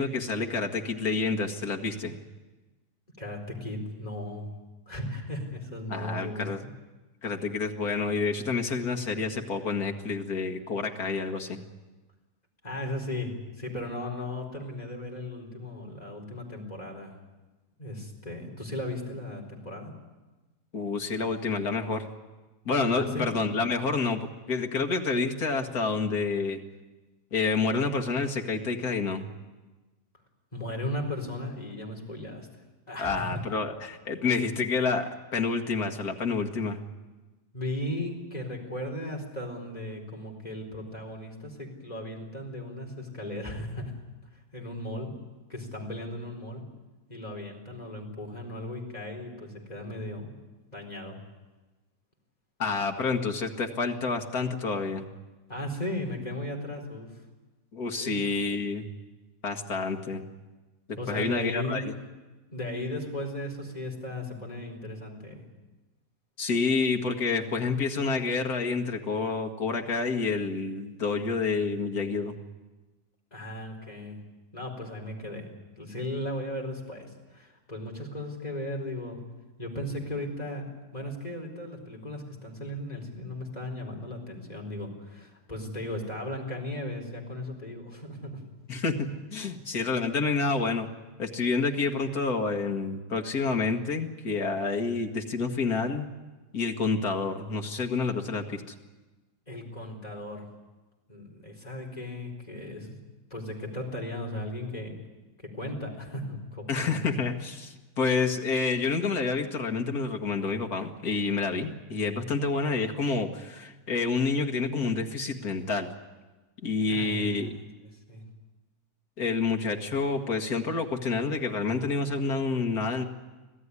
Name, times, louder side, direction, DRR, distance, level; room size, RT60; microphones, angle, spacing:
voice 1, 0.0-2.2 5.9-6.6 7.2-11.6 20.7-22.0 22.7-24.2 24.5-26.6 27.3-29.3 33.0-36.8 52.6-55.1 57.7-58.9 59.4-60.2 61.1-61.8 66.4-72.3 88.7-88.9 89.3-90.9 91.2-96.1 96.5-98.6 106.7-115.9 116.6-117.5 119.2-123.0, left 4 dB, 65° left, 4 dB, 2.2 m, -28 dB
voice 2, 3.2-4.5 4.9-6.5 12.6-17.1 17.8-19.9 22.9-23.3 30.5-32.5 32.9-33.4 37.5-43.9 44.5-45.1 45.5-46.6 47.1-50.3 50.7-51.2 55.5-57.2 58.0-58.2 61.0-61.9 62.5-65.4 73.3-74.2 74.5-75.5 75.8-79.2 79.6-80.6 80.9-88.4 99.5-100.5 101.1-103.0 103.3-104.9 105.4-107.0 116.9-117.5 118.1-118.2, left 1 dB, 25° left, 1 dB, 4.5 m, -36 dB
25.5 x 16.5 x 9.8 m, 1.2 s
omnidirectional pair, 1.7 m